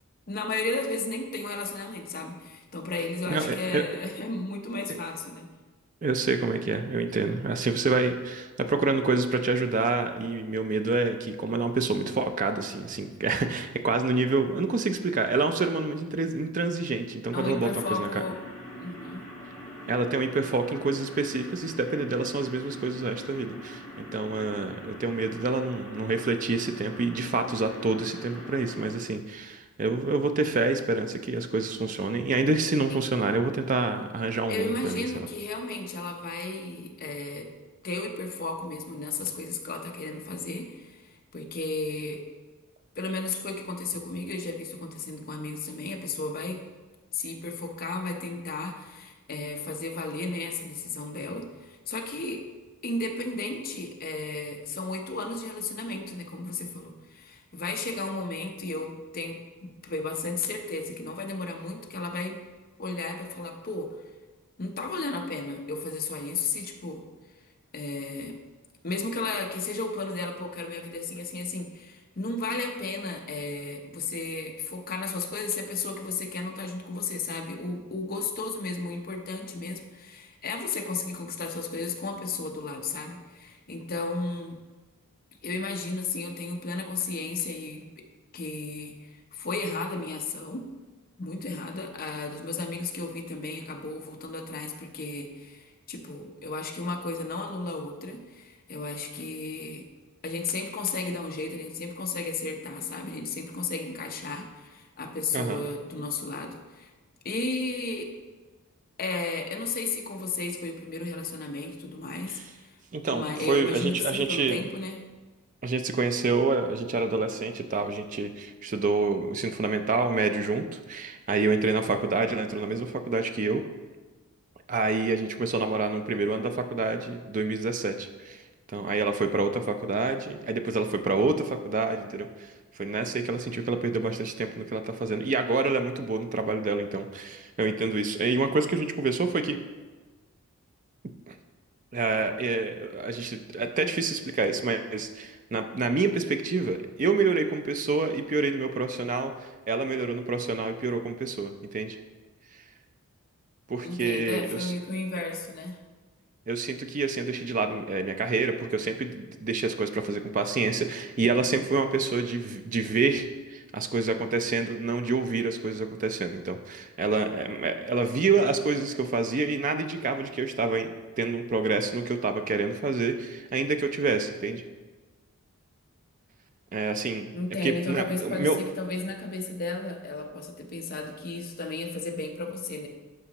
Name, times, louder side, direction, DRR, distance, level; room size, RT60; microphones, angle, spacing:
voice 1, 0.3-5.5 17.3-18.4 18.8-19.2 34.5-37.5 37.8-42.2 43.0-46.6 47.1-52.4 52.8-62.4 62.8-63.9 64.6-67.0 67.7-68.3 68.8-84.6 85.4-87.9 88.3-90.6 91.2-99.8 100.2-106.9 107.2-108.1 109.0-112.8 113.1-115.0 153.8-155.8 177.3-182.9, left 3 dB, 40° left, 2 dB, 0.7 m, -34 dB
voice 2, 3.3-3.8 4.9-5.0 6.0-18.2 19.9-35.3 105.3-105.6 112.3-112.4 112.9-114.7 115.6-123.6 124.7-128.4 128.7-139.6 141.3-141.4 141.9-152.0 153.7-154.7 156.5-170.9 171.2-174.6 176.7-177.3 177.6-178.6, right 3 dB, 35° right, 8 dB, 0.4 m, -27 dB
sound 1, 17.2-28.9, left 1 dB, 5° left, 2.5 m, -43 dB
11.0 x 4.9 x 2.9 m, 1.3 s
head